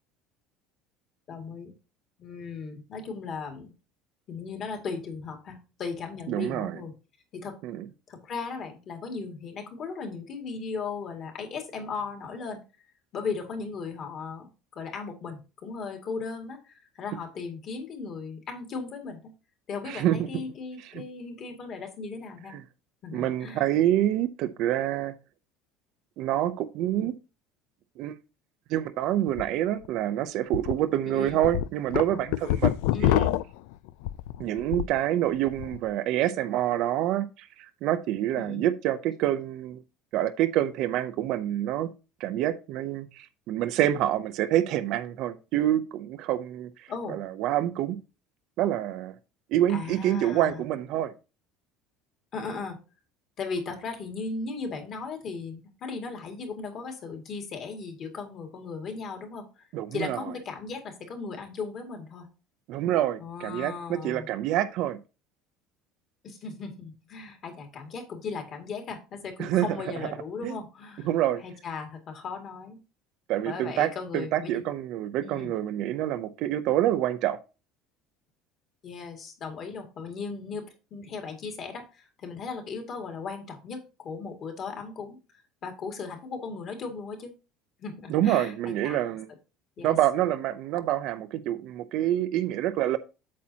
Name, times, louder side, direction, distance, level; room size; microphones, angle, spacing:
voice 1, 1.3-1.7 2.2-3.7 4.3-6.9 7.3-7.6 8.1-12.6 13.1-14.5 14.8-19.3 19.7-22.6 23.0-23.7 27.0-27.1 31.0-31.4 32.9-33.4 38.4-38.6 46.9-47.2 49.7-50.6 52.3-52.8 53.4-62.3 63.2-64.3 66.2-71.1 71.4-72.8 73.5-74.6 75.2-75.5 78.8-80.6 80.9-85.2 85.6-87.3 87.8-89.0 89.8-89.9, left 4 dB, 30° left, 2.2 m, -37 dB
voice 2, 6.3-6.8 7.6-7.8 19.9-20.3 20.8-21.0 22.5-22.6 23.1-25.1 26.2-27.1 28.0-28.1 28.7-32.7 33.0-33.3 34.4-39.8 40.1-41.9 42.2-48.0 48.6-49.1 49.5-51.1 59.7-60.2 62.7-65.0 69.4-69.7 70.0-70.1 70.4-70.6 71.1-71.4 73.3-77.4 88.1-89.3 89.8-93.0, right 12 dB, 45° right, 0.6 m, -27 dB
sound 1, 29.3-29.4 29.8-29.9 30.5-30.7 31.2-35.0 35.3-35.8, left 14 dB, 75° left, 0.4 m, -26 dB
8.5 x 7.3 x 2.8 m
cardioid pair, 180°, 0 cm